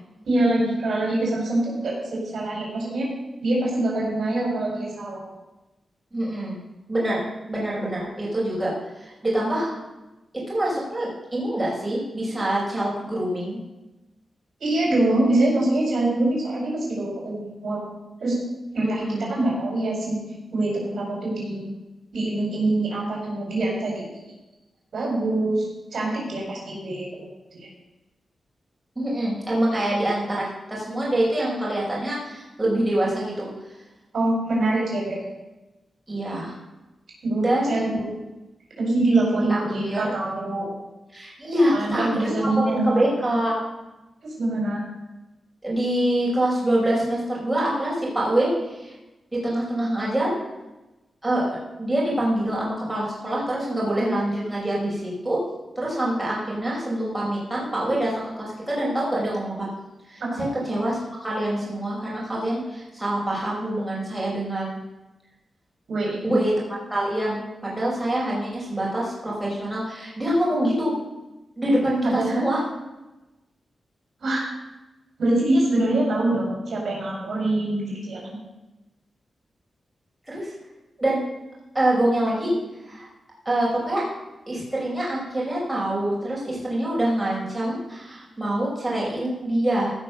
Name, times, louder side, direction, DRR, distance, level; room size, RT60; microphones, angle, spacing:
voice 1, 0.2-3.1 3.4-5.2 14.6-17.8 18.2-18.3 18.7-20.2 20.5-21.7 22.1-24.1 24.9-27.7 34.1-35.2 37.2-38.1 38.8-40.7 41.7-43.1 44.2-44.8 60.2-60.4 65.9-66.3 72.0-72.4 74.2-74.5 75.2-78.3, right 2 dB, 65° right, -2 dB, 4.9 m, -24 dB
voice 2, 6.1-6.6 6.9-8.7 9.0-9.7 10.5-13.6 18.8-19.3 29.0-33.5 36.1-36.5 37.4-37.9 39.4-40.1 41.1-43.6 45.6-48.9 49.3-50.3 51.2-55.4 55.8-59.7 60.1-60.2 60.7-64.8 66.2-70.9 71.6-72.6 80.3-80.5 81.0-81.2 81.7-82.5 82.9-83.1 83.5-84.0 84.5-89.9, right 1 dB, 10° right, -5 dB, 5.2 m, -25 dB
16.0 x 6.1 x 6.6 m, 1.0 s
wide cardioid pair, 105°, 0 cm